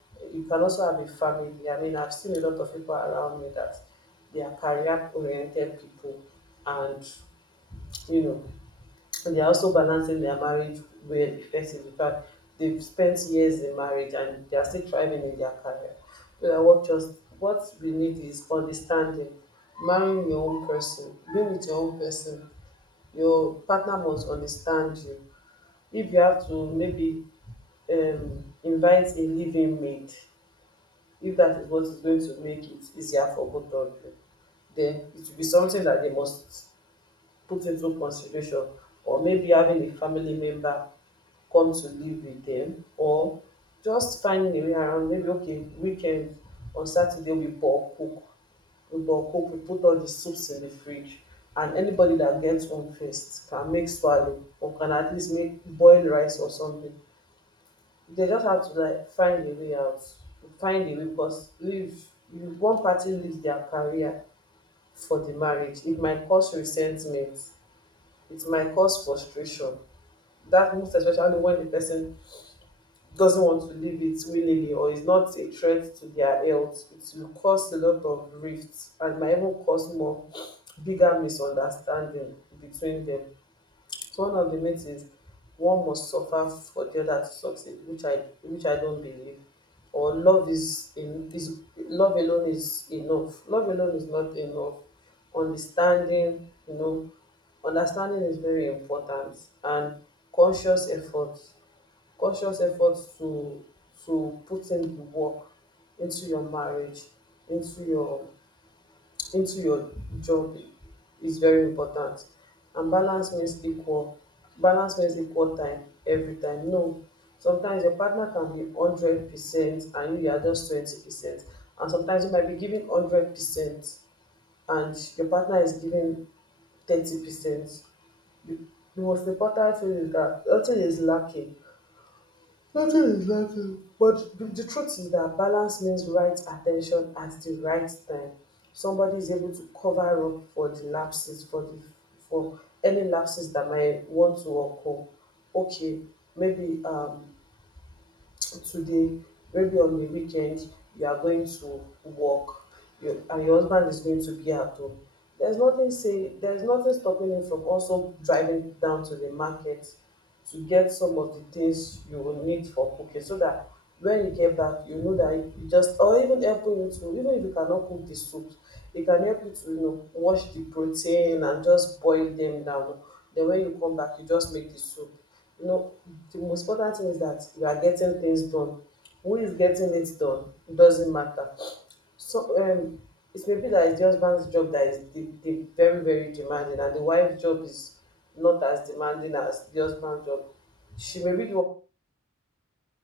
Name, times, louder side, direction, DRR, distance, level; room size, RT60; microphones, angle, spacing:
voice 1, 0.2-3.7 4.3-5.7 6.0-6.2 6.7-7.2 8.1-8.5 9.1-10.7 11.0-12.1 12.6-17.1 17.4-19.3 19.8-22.4 23.1-25.2 25.9-27.2 27.9-30.2 31.2-33.9 34.7-36.6 37.5-38.7 39.1-40.8 41.5-43.3 43.8-46.3 46.7-48.1 48.9-51.2 51.6-53.2 53.5-56.9 58.1-59.9 60.4-61.9 62.3-64.1 65.1-67.3 68.3-69.7 70.4-72.1 72.3-72.4 73.1-76.7 77.1-78.6 79.0-80.5 80.8-82.3 82.8-83.2 84.2-85.0 85.6-89.3 89.9-94.7 95.3-96.4 96.7-97.0 97.6-99.3 99.6-99.9 100.3-101.3 102.2-103.6 104.1-105.3 106.0-106.9 107.5-108.2 109.2-110.7 111.2-112.1 112.7-114.1 114.6-116.9 117.4-121.4 121.8-123.9 124.7-126.2 126.9-127.8 128.4-128.6 129.0-131.5 132.7-138.3 138.8-141.8 142.3-142.5 142.8-145.0 145.5-146.0 146.4-147.3 148.4-149.1 149.5-150.6 150.9-151.8 152.0-152.6 153.0-155.0 155.4-159.7 160.5-163.6 164.0-168.4 168.9-175.1 175.6-178.7 179.2-181.7 182.3-182.9 183.3-187.9 188.4-190.4 191.0-191.6, left 1 dB, 25° left, 5 dB, 3.6 m, -25 dB
21.5 x 14.0 x 2.9 m, 0.33 s
head